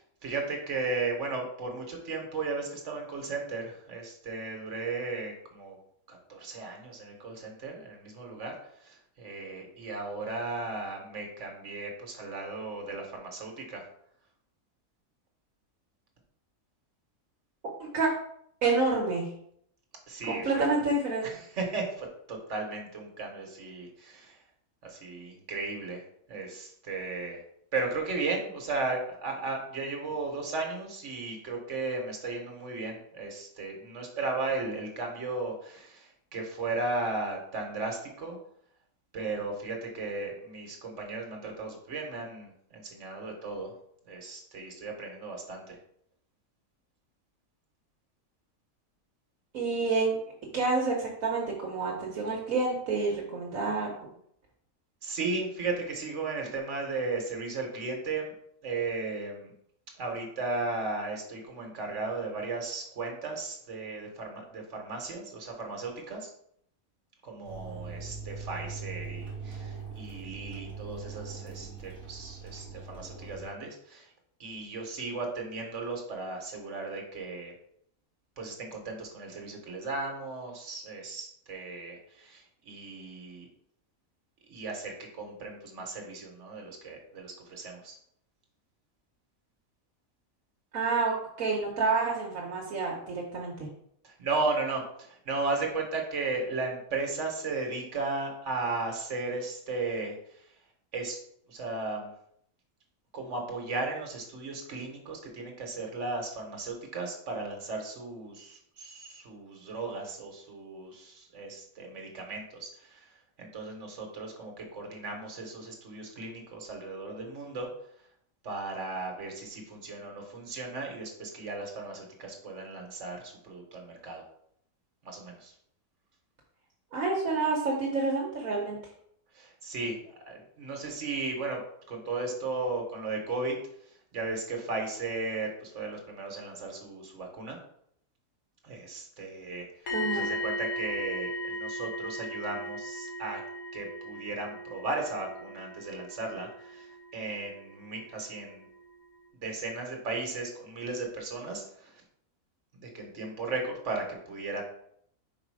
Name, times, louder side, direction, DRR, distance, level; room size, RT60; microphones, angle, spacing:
voice 1, 0.2-5.8 6.1-8.6 8.8-13.9 20.1-20.7 21.2-24.4 24.8-26.0 26.3-27.4 27.7-38.4 39.1-43.7 44.1-45.8 55.0-58.3 58.6-59.5 60.0-66.3 67.2-74.1 74.4-77.5 78.4-83.5 84.5-87.9 94.0-100.5 100.9-101.2 101.5-102.1 103.1-113.1 113.4-117.7 118.4-124.2 125.0-125.5 129.3-131.6 131.9-133.6 133.9-137.6 138.6-143.4 143.7-148.6 149.3-152.0 152.8-154.6, right 3 dB, 55° right, 2 dB, 1.6 m, -35 dB
voice 2, 18.6-19.3 20.3-21.2 49.5-50.2 50.5-53.9 90.7-93.7 126.9-128.8 139.9-140.3, right 3 dB, 75° right, -2 dB, 1.4 m, -28 dB
sound 1, 67.4-73.4, right 5 dB, 5° left, 1.9 m, -41 dB
sound 2, 139.9-147.7 148.0-148.2, equal, 65° left, 1.6 m, -37 dB
4.9 x 4.2 x 4.8 m, 0.70 s
omnidirectional pair, 1.5 m